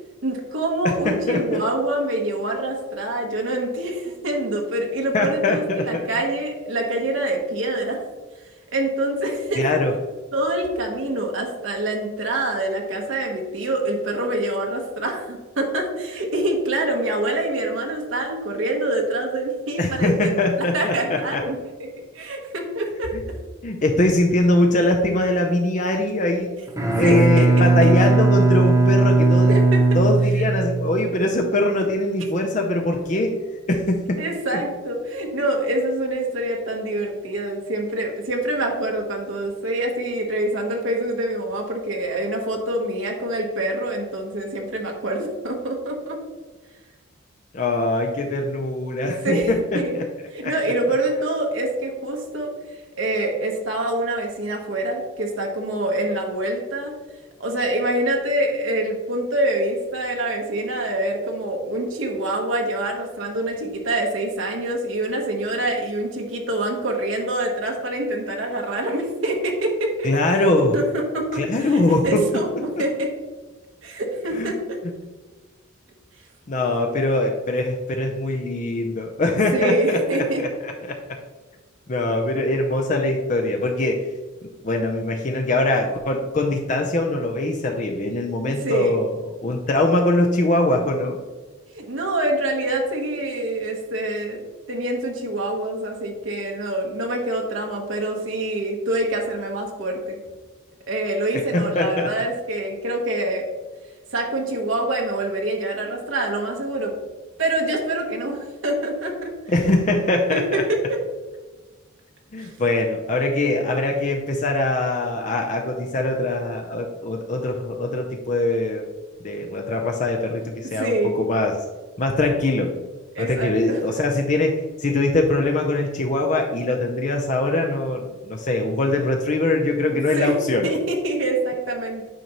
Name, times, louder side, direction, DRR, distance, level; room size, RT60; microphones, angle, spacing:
voice 1, 0.2-8.0 8.7-9.6 10.3-21.9 22.1-23.1 27.0-27.9 29.5-29.8 30.4-30.5 34.2-46.2 49.0-49.5 49.7-50.0 50.3-52.5 53.0-56.9 57.4-70.1 70.7-73.1 73.8-74.6 79.5-80.4 88.5-89.0 91.7-94.4 94.7-100.2 100.9-103.4 104.1-106.9 107.4-109.3 110.3-110.4 110.7-110.8 112.4-112.5 120.7-121.3 123.1-123.8 129.9-130.3 130.6-132.1, right 1 dB, 80° right, 0 dB, 1.2 m, -25 dB
voice 2, 0.8-1.6 5.1-6.1 9.5-9.9 19.8-21.4 23.1-23.2 23.6-26.5 27.0-29.5 29.9-33.4 33.7-34.2 47.5-50.0 50.4-50.5 70.0-70.7 71.3-72.4 72.8-72.9 74.3-74.5 76.5-80.0 80.6-81.0 81.9-84.0 84.6-91.2 101.5-102.1 109.5-110.6 112.3-118.8 119.2-121.6 122.0-122.7 123.2-130.7, left 2 dB, 40° left, 2 dB, 0.6 m, -22 dB
Bowed string instrument, 26.7-31.0, right 2 dB, 15° right, 0.9 m, -17 dB
9.2 x 5.3 x 3.0 m, 1.3 s
head